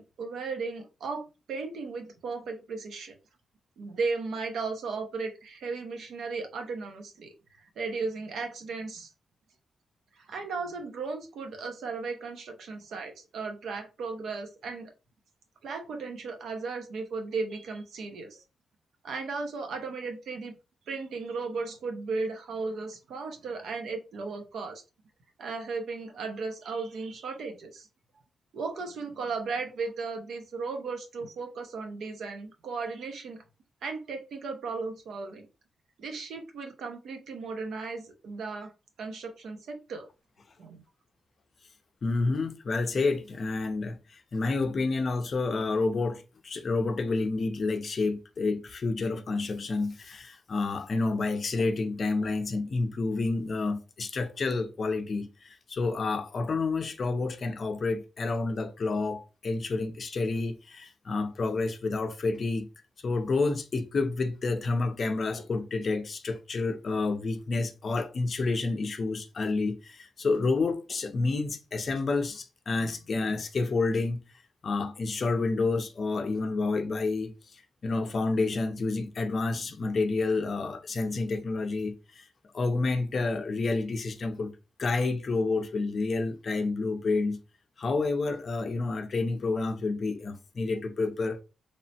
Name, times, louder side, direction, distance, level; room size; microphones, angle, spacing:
voice 1, 0.0-3.1 3.8-9.1 10.1-14.9 15.6-18.4 19.0-20.5 20.9-24.8 25.4-27.9 28.5-33.4 33.8-35.5 36.0-38.7 39.0-40.1 40.6-40.8, right 4 dB, 80° right, 0.6 m, -36 dB
voice 2, 42.0-62.7 63.0-74.2 74.6-82.3 82.5-87.4 87.8-91.4, left 3 dB, 45° left, 0.4 m, -29 dB
3.0 x 2.0 x 2.7 m
cardioid pair, 110°, 0 cm